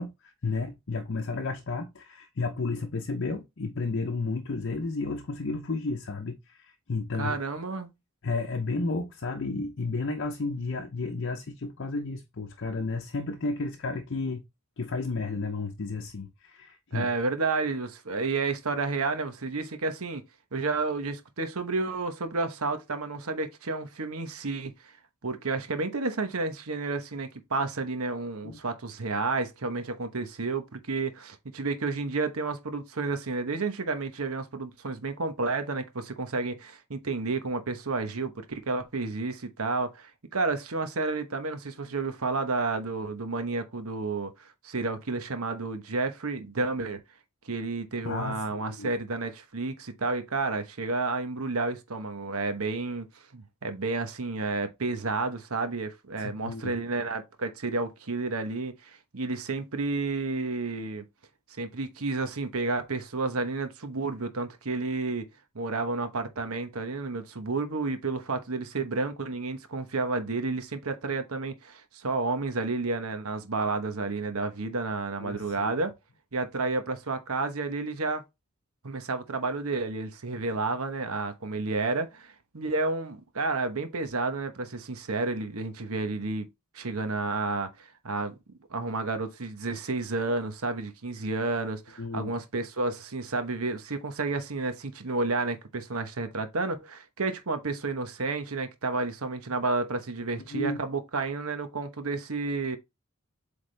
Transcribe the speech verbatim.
né? Já começaram a gastar e a polícia percebeu e prenderam muitos deles e outros conseguiram fugir, sabe? Então, Caramba. é, é bem louco, sabe? E, e bem legal, assim, de, a- de, de assistir por causa disso, pô. Os caras, né? Sempre tem aqueles caras que, que faz merda, né? Vamos dizer assim. E- É verdade, você- e é história real, né? Você disse que assim, eu já, eu já escutei sobre o, sobre o assalto, tá? Mas não sabia que tinha um filme em si. Porque eu acho que é bem interessante, né, esse gênero assim, né? Que passa ali, né, um- uns fatos reais que realmente aconteceu. Porque a gente vê que hoje em dia tem umas produções assim, né? Desde antigamente já havia umas produções bem completas, né? Que você consegue entender como a pessoa agiu, por que que ela fez isso e tal. E, cara, assisti uma série ali também, não sei se você já ouviu falar da, do, do maníaco do serial killer chamado Jeffrey Dahmer, que ele teve Ah, uma, uma sim. série da Netflix e tal, e cara, chega a embrulhar o estômago. É bem, é bem assim, é pesado, sabe? É- é, mostra ele, Sim. né, na época de serial killer ali, e ele sempre, sempre quis assim pegar pessoas ali, né, do subúrbio, tanto que ele morava num apartamento ali no meio do subúrbio, e pelo fato dele ser branco, ninguém desconfiava dele, ele sempre atraía também só homens ali, ele ia, né, nas baladas ali, né, da vida na, na Sim. madrugada e atraía para sua casa e ali ele já começava o trabalho dele. Ali ele se revelava, né, a, como ele era. Ele é um cara bem pesado, né, para ser sincero. Ele, a gente vê ele, ele chegando a, a arrumar garotos de dezesseis anos, sabe, de quinze anos. Sim. Algumas pessoas assim, sabe, ver, você consegue assim, né, sentir no olhar, né, que o personagem está retratando, que é tipo uma pessoa inocente, né, que tava ali somente na balada para se divertir e acabou caindo, né, no conto desse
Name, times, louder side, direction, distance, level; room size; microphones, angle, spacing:
voice 1, 0.0-7.4 8.2-14.4 14.8-17.1 28.4-28.6 48.0-48.9 56.4-56.7 75.2-75.7 92.0-92.3 100.5-100.8, left 3 dB, 55° left, 0.7 m, -32 dB
voice 2, 7.2-7.9 16.9-20.2 20.5-24.7 25.2-47.0 47.5-53.1 53.3-61.0 61.6-65.3 65.5-75.9 76.3-78.2 78.8-86.5 86.7-88.4 88.7-102.8, right 3 dB, 70° right, 1.1 m, -31 dB
8.0 x 3.6 x 3.3 m
head